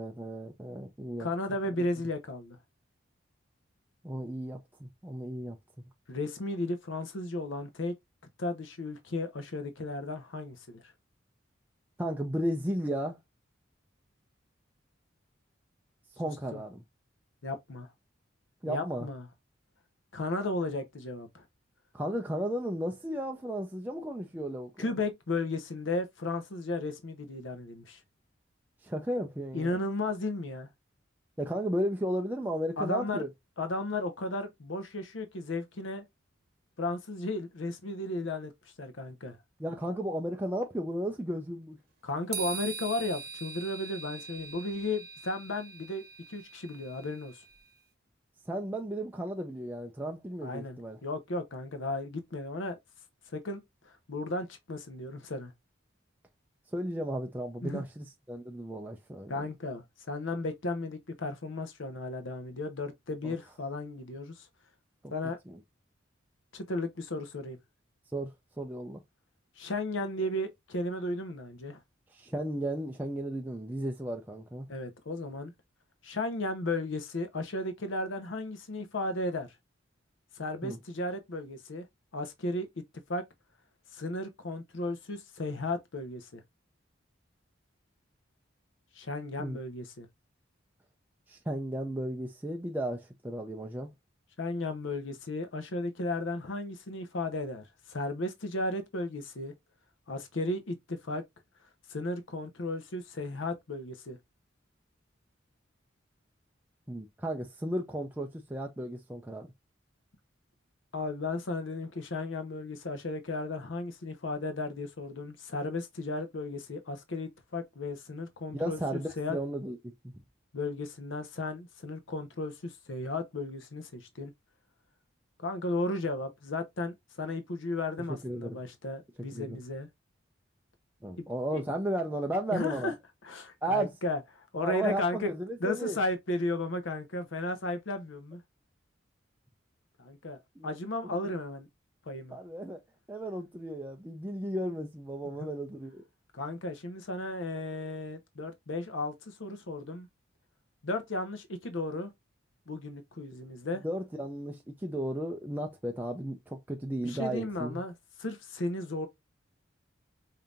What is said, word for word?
Evet, evet, evet. İyi Kanada yaptın. ve Brezilya kaldı. Onu iyi yaptın. Onu iyi yaptın. Resmi dili Fransızca olan tek kıta dışı ülke aşağıdakilerden hangisidir? Kanka Brezilya son Sustum. kararım. Yapma. Yapma. Yapma. Kanada olacaktı cevap. Kanka Kanada'nın nasıl ya Fransızca mı konuşuyor lavuklar? Quebec bölgesinde Fransızca resmi dil ilan edilmiş. Şaka yapıyorsun ya. İnanılmaz değil mi ya? Ya kanka böyle bir şey olabilir mi? Amerika ne Adamlar yapıyor? adamlar o kadar boş yaşıyor ki zevkine Fransızca resmi dil ilan etmişler kanka. Ya kanka bu Amerika ne yapıyor? Buna nasıl göz yummuş? Kanka bu Amerika var ya çıldırabilir ben söyleyeyim. Bu bilgiyi sen ben bir de iki üç kişi biliyor haberin olsun. Sen ben bir de bu Kanada biliyor yani. Trump bilmiyor büyük Aynen. ihtimalle. Yok yok kanka daha gitmeyelim ona S- sakın buradan çıkmasın diyorum sana. Söyleyeceğim abi Trump'a. Beni aşırı sinirlendirdi bu olay şu an ya. Kanka senden beklenmedik bir performans şu an hala devam ediyor. Dörtte bir Of, falan gidiyoruz. çok Sana kötüyüm. çıtırlık bir soru sorayım. Sor. Sor yolla. Schengen diye bir kelime duydun mu daha önce? Schengen. Schengen'i duydum. Vizesi var kanka. Evet o zaman Schengen bölgesi aşağıdakilerden hangisini ifade eder? Hı. Serbest ticaret bölgesi, askeri ittifak, sınır kontrolsüz seyahat bölgesi. Schengen Hı. bölgesi. Schengen bölgesi. Bir daha şıkları alayım hocam. Schengen bölgesi aşağıdakilerden hangisini ifade eder? Serbest ticaret bölgesi, askeri ittifak, sınır kontrolsüz seyahat bölgesi. Hı. Kanka sınır kontrolsüz seyahat bölgesi son kararım. Abi ben sana dedim ki Schengen bölgesi aşağıdakilerden hangisini ifade eder diye sordum. Serbest ticaret bölgesi, askeri ittifak ve sınır Ya kontrolsüz serbest ya seyahat onu da diyecektim. bölgesinden sen sınır kontrolsüz seyahat bölgesini seçtin. Kanka doğru cevap. Zaten sana ipucuyu verdim Teşekkür aslında ederim. başta Teşekkür bize ederim. bize. Tamam. İp, Oğlum i- sen mi verdin ona? Ben verdim ona. Ers. Kanka orayı Ama da yapma kanka gözünü nasıl seveyim. sahipleniyor ama kanka fena sahiplenmiyor mu? Kanka acımam alırım hemen payımı. Harbi hemen, hemen oturuyor ya. Bir bilgi görmesin babam hemen oturuyor. Kanka şimdi sana eee dört, beş, altı soru sordum. Dört yanlış iki doğru bugünlük quizimizde. Dört yanlış, iki doğru. Not bad abi. Çok kötü Bir değil. şey diyeyim Gayet mi iyi. ama sırf seni zor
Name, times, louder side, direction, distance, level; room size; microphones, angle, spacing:
voice 1, 0.0-1.3 4.0-5.6 12.0-13.2 16.2-16.8 18.6-19.1 21.9-24.9 28.8-29.9 31.4-33.3 39.6-41.8 48.5-51.0 56.7-59.4 63.2-63.3 65.0-65.1 65.5-65.6 68.1-69.0 72.1-74.7 80.6-80.8 89.4-89.6 91.3-93.9 106.9-109.5 118.5-119.8 120.0-120.1 128.1-128.6 129.3-129.6 131.0-132.9 133.6-133.9 134.6-136.0 140.6-140.7 141.0-141.3 142.3-142.8 143.1-146.0 153.8-157.8, right 1 dB, 10° right, 0.4 m, -34 dB
voice 2, 1.2-2.6 6.1-7.9 8.4-10.8 16.5-16.6 17.4-17.9 18.7-19.3 20.1-21.4 24.8-28.0 29.5-30.7 32.8-33.2 33.6-36.0 36.8-38.5 38.8-39.4 42.0-46.0 46.3-47.4 50.4-52.7 53.3-53.6 53.9-55.5 57.6-57.8 59.3-64.5 65.1-65.4 66.5-67.6 69.6-71.8 74.7-75.5 76.0-79.5 80.4-81.8 82.1-82.7 83.1-83.2 83.9-86.4 88.9-90.1 94.4-99.5 100.1-101.2 101.9-104.2 110.9-119.4 120.5-124.3 125.4-129.9 131.5-131.6 132.5-132.9 133.2-135.3 135.6-138.4 140.0-141.7 142.1-142.4 145.4-145.5 146.3-150.1 150.8-152.1 152.7-153.8 157.0-157.9 158.2-159.1, left 2 dB, 75° left, 0.8 m, -34 dB
sound 1, 42.3-47.6, right 5 dB, 50° right, 1.2 m, -42 dB
5.2 x 2.8 x 2.4 m
head